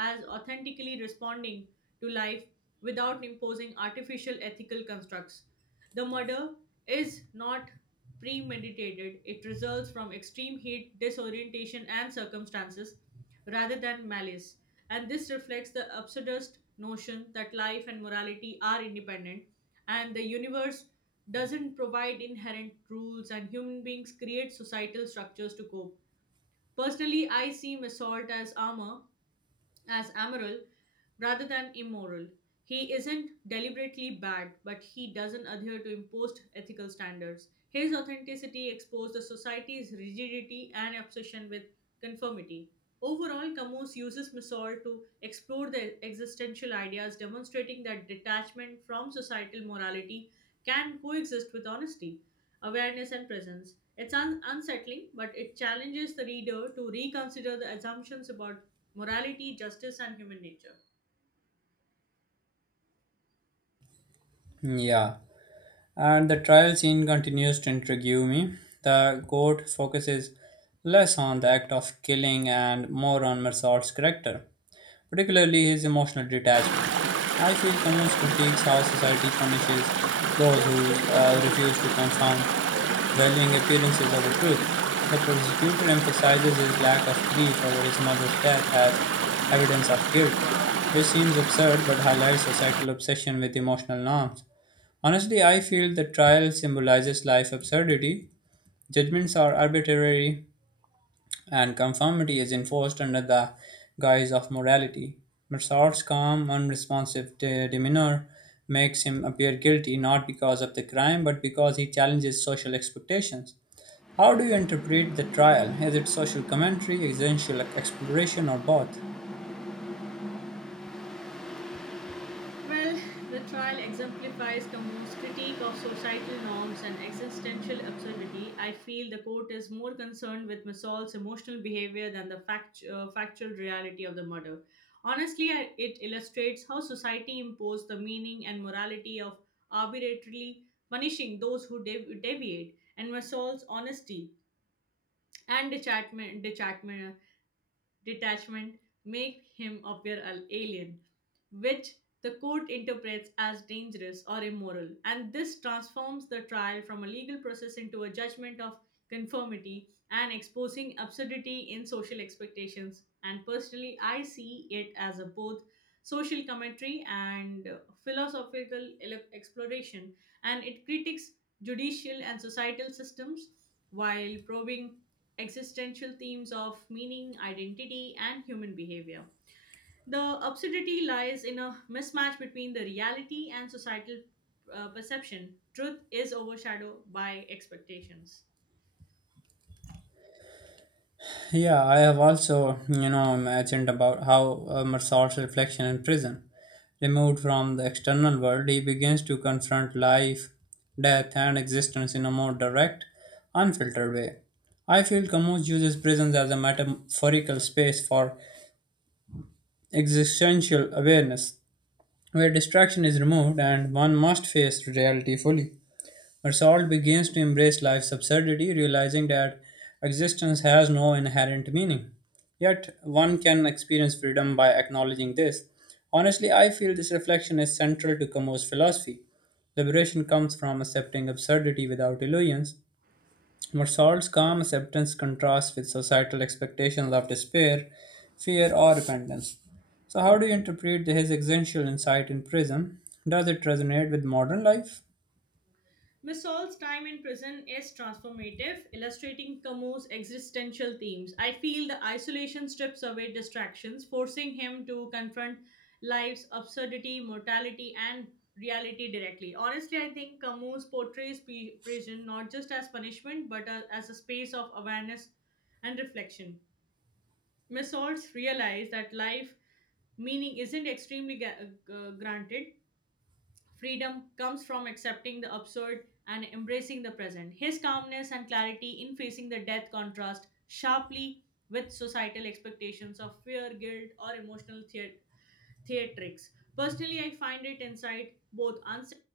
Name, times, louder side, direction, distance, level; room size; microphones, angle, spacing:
voice 1, 0.0-1.6 2.0-2.4 2.8-5.4 5.9-6.5 6.9-7.7 8.2-12.9 13.5-14.5 14.9-16.5 16.8-19.4 19.9-20.8 21.3-25.9 26.8-29.0 29.9-30.6 31.2-32.3 32.7-37.4 37.7-41.6 42.0-42.6 43.0-50.2 50.6-52.1 52.6-53.7 54.0-58.6 58.9-60.8 122.6-139.3 139.7-140.6 140.9-142.7 143.0-144.3 145.5-147.1 148.1-148.7 149.0-151.0 151.5-151.9 152.2-158.8 159.1-159.8 160.1-162.9 163.2-165.6 166.0-170.1 170.4-171.3 171.6-173.5 173.9-174.9 175.4-184.2 184.7-188.4 189.8-190.0 246.2-258.3 258.6-265.3 265.8-266.6 267.7-269.5 270.2-272.7 273.8-276.0 276.3-280.4 280.7-281.3 281.7-285.1 285.9-286.5 286.8-289.1, right 3 dB, 45° right, 1.5 m, -36 dB
voice 2, 64.6-65.2 66.0-68.6 68.8-70.3 70.8-74.4 74.8-76.9 77.4-82.5 83.1-84.7 85.1-90.4 90.9-94.3 95.0-98.2 98.9-100.4 101.5-105.1 105.5-108.2 108.7-113.4 114.2-118.9 190.5-190.6 191.2-196.4 197.0-200.5 201.0-202.9 203.5-204.3 204.9-208.7 209.3-209.4 209.9-211.5 212.3-215.7 216.4-222.0 222.6-225.6 226.1-229.2 229.8-232.7 233.7-239.5 240.1-242.9 243.3-245.0, right 2 dB, 25° right, 0.8 m, -24 dB
Chatter / Stream, 76.5-92.9, right 7 dB, 75° right, 0.4 m, -27 dB
Mechanical fan, 114.0-128.8, left 1 dB, 5° left, 1.0 m, -40 dB
9.6 x 8.6 x 3.9 m
head